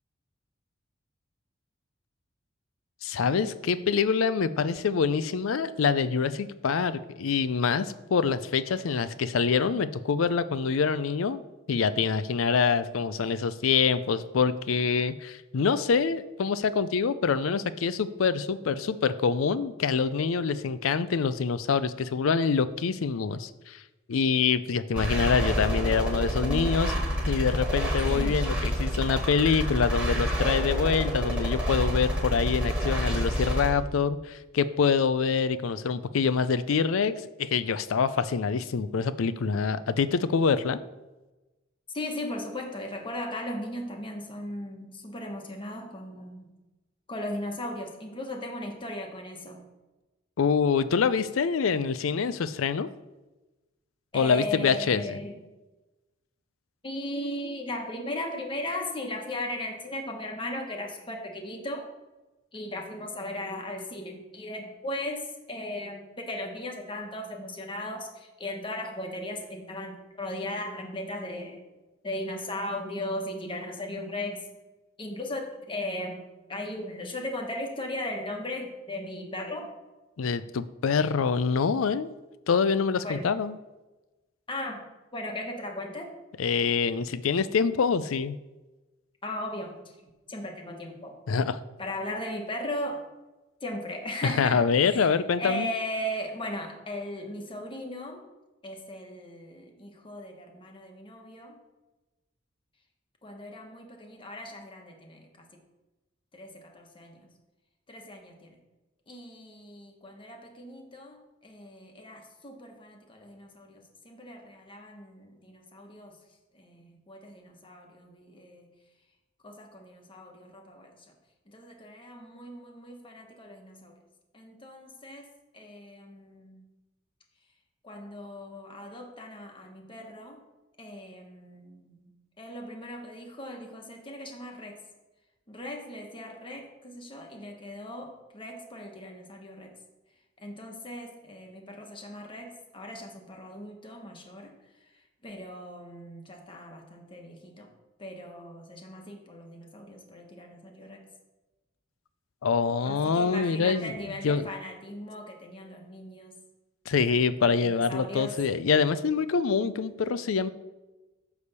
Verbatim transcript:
¿Sabes qué película me parece buenísima? La de Jurassic Park. Y más por las fechas en las que salieron. Me tocó verla cuando yo era niño. Y ya te imaginarás cómo son esos tiempos. Porque no sé cómo sea contigo, pero al menos aquí es súper, súper, súper común que a los niños les encanten los dinosaurios, que se vuelvan loquísimos. Y pues ya te imaginarás, yo también era uno de esos niños. Y de repente voy viendo que existe una película donde los trae de vuelta, donde yo puedo ver por ahí en acción al Velociraptor, que puedo ver y conocer un poquillo más del T-Rex. Y yo estaba fascinadísimo por esa película. ¿A ti te tocó verla? Sí, sí, por supuesto. Y recuerdo acá los niños también son súper emocionados con, con los dinosaurios. Incluso tengo una historia con eso. Uy, ¿tú la viste en el cine en su estreno? ¿O la viste en V H S? Eh, y la primera, primera, sí, la fui a ver en el cine con mi hermano, que era súper pequeñito, y la fuimos a ver a- al cine. Y después, eh, de que los niños estaban todos emocionados y en todas las jugueterías estaban rodeadas, repletas de, de dinosaurios y tiranosaurios Rex. Incluso, eh, hay un- yo te conté la historia del nombre de mi perro. De tu perro, no, ¿eh? Todavía no me lo has Bueno, contado. ah, bueno, ¿querés que te la cuente? Eh, si tienes tiempo, sí. Ah, obvio, siempre tengo tiempo. Para hablar de mi perro, siempre. A ver, a ver, cuéntame. Eh, bueno, el- mi sobrino es el hijo del hermano de mi novio. Cuando era muy pequeñito, ahora ya es grande, tiene casi trece, catorce años. Trece años tiene. Y cuando era pequeñito, eh, era súper fanático de los dinosaurios. Siempre le regalaban dinosaurios, eh, juguetes de dinosaurios, vi- eh, cosas con dinosaurios, ropa, qué sé yo. Entonces, pero era muy, muy, muy fanático de los dinosaurios. Entonces, em, cuando adoptan a, a mi perro, eh, él lo primero que dijo, él dijo, se tiene que llamar Rex. Rex, le decía Rex, qué sé yo, y le quedó Rex por el tiranosaurio Rex. Entonces, eh, mi perro se llama Rex, ahora ya es un perro adulto, mayor, pero mm, ya está bastante viejito, pero se llama así por los dinosaurios, por el tiranosaurio Rex. Así que Oh, mira, imagínate el nivel de yo, fanatismo que tenían los niños sí, para con los llevarlo todo. dinosaurios. Sí. Y además es muy común que un perro se llame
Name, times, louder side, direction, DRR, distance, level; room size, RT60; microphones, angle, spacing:
voice 1, 3.0-11.4 11.7-23.8 24.1-26.9 27.3-40.8 50.4-52.9 54.1-55.2 80.2-82.1 82.5-83.6 86.4-88.3 91.3-91.6 94.2-95.7 152.4-153.9 154.2-154.5 156.9-160.5, left 5 dB, 85° left, 14 dB, 0.4 m, -25 dB
sound 1, 25.0-33.7, equal, 5° right, 1.9 m, -28 dB
voice 2, 26.3-26.7 28.1-28.3 41.9-46.5 47.1-49.7 54.1-55.4 56.8-61.8 62.5-65.2 65.5-71.6 72.0-74.4 75.0-79.7 83.0-83.3 84.5-84.9 85.1-86.1 89.2-91.1 91.8-93.0 93.6-98.2 98.6-101.6 103.2-105.5 106.3-107.3 107.9-108.6 109.1-116.1 116.5-118.7 119.4-121.0 121.5-124.0 124.3-125.2 125.5-126.7 127.8-130.4 130.8-132.1 132.4-134.8 135.5-139.7 140.4-144.5 145.2-147.7 148.0-151.1 152.8-156.4 157.4-158.4, left 1 dB, 25° left, 2 dB, 1.3 m, -37 dB
9.6 x 3.4 x 6.7 m, 1.1 s
head